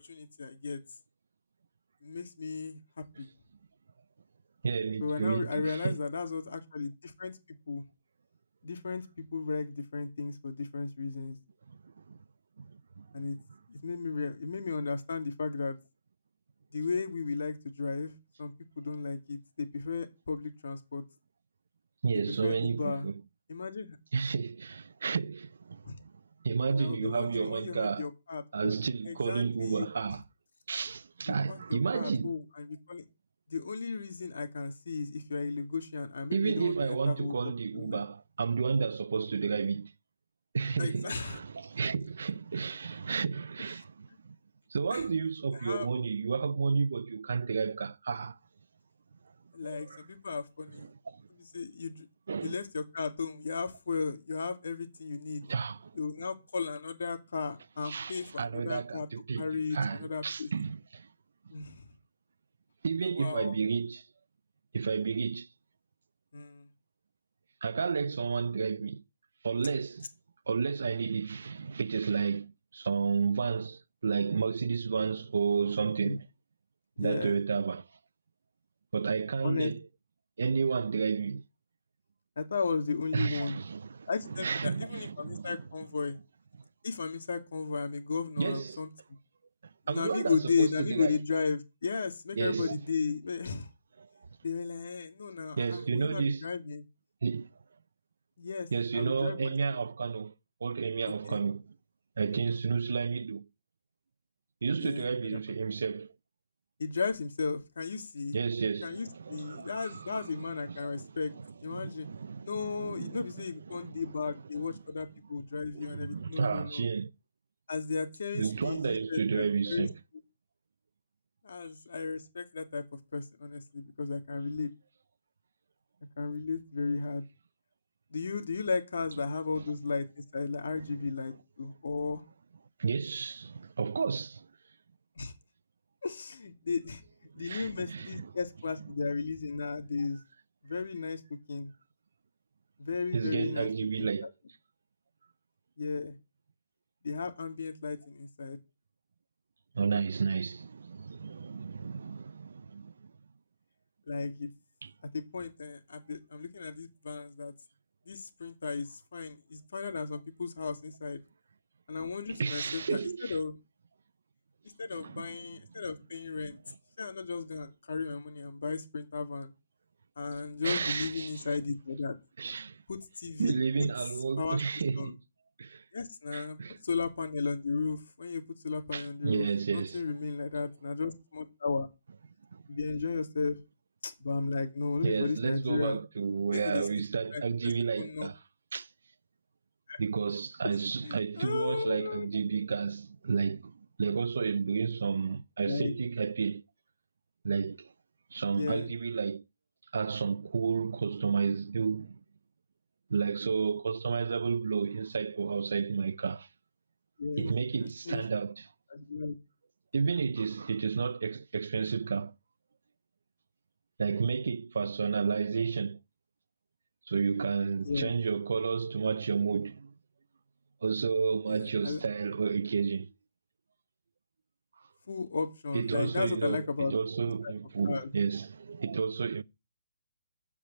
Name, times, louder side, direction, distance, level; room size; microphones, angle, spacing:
voice 1, 0.1-0.8 2.0-3.3 5.0-7.4 7.7-7.8 8.6-9.0 9.3-11.4 13.1-13.4 13.7-15.8 16.7-18.1 18.4-21.0 22.4-23.1 23.5-24.0 25.9-26.0 26.7-28.7 29.1-29.9 31.3-33.0 33.5-38.0 40.8-41.4 44.9-45.1 45.5-45.9 49.5-50.9 51.3-52.1 52.4-55.5 55.9-59.1 59.4-60.5 61.5-61.8 63.1-63.5 66.3-66.6 76.0-76.2 77.0-77.3 79.4-79.7 82.4-83.6 84.1-86.2 86.8-88.9 89.9-93.7 94.4-96.9 98.4-99.8 101.3-101.4 102.5-102.6 104.8-105.4 106.8-108.4 108.8-111.3 111.6-112.1 112.5-116.9 117.7-119.9 121.4-122.8 123.1-124.7 126.2-127.2 128.1-132.2 135.2-135.3 136.0-137.0 137.4-140.2 140.6-141.2 141.5-141.7 142.8-143.7 144.0-144.3 145.8-146.2 147.0-148.6 154.1-154.5 155.1-157.5 158.1-161.2 161.9-163.6 164.8-166.6 167.0-169.5 170.2-172.2 172.9-173.9 174.4-174.6 175.0-175.1 175.9-181.9 182.7-183.6 184.0-186.0 186.5-186.9 187.3-187.7 188.0-188.3 189.9-190.0 190.6-190.7 191.0-192.3 195.7-195.9 198.6-198.9 207.2-207.5 207.8-208.2 208.9-209.4 217.8-218.1 221.5-222.0 225.1-226.9 227.4-227.5 227.9-228.1, left 4 dB, 80° left, 2.5 m, -35 dB
voice 2, 4.6-6.0 11.8-12.2 12.6-13.3 22.0-23.2 24.1-26.1 26.4-28.1 28.5-30.2 30.7-32.3 36.3-39.9 40.5-44.4 44.7-48.4 49.6-50.1 51.1-51.2 52.3-52.5 55.4-55.9 57.8-61.1 62.8-64.0 64.7-65.5 67.6-69.0 69.4-70.1 70.5-76.3 77.0-77.8 78.9-79.8 80.4-81.4 83.1-85.6 88.4-88.8 89.9-91.2 92.4-92.8 94.0-94.1 95.6-96.4 97.2-97.5 98.7-100.3 100.6-101.6 102.2-103.4 104.6-106.1 108.3-111.1 111.7-113.3 113.7-114.7 115.7-117.1 118.3-119.9 130.8-131.0 132.8-134.5 137.3-138.3 143.1-144.3 149.7-153.1 154.8-154.9 162.3-163.4 165.0-165.2 166.4-166.5 170.6-171.5 172.4-172.8 173.4-175.2 175.6-175.8 176.3-176.8 178.9-180.0 182.5-182.6 185.0-188.4 188.7-188.9 190.0-196.6 197.4-197.9 198.3-199.4 199.9-202.2 203.1-206.5 207.4-208.7 209.9-212.3 214.0-216.0 217.1-219.9 220.8-223.1 225.7-229.4, right 5 dB, 75° right, 0.8 m, -31 dB
14.5 x 5.0 x 8.8 m
hypercardioid pair, 170°, 0 cm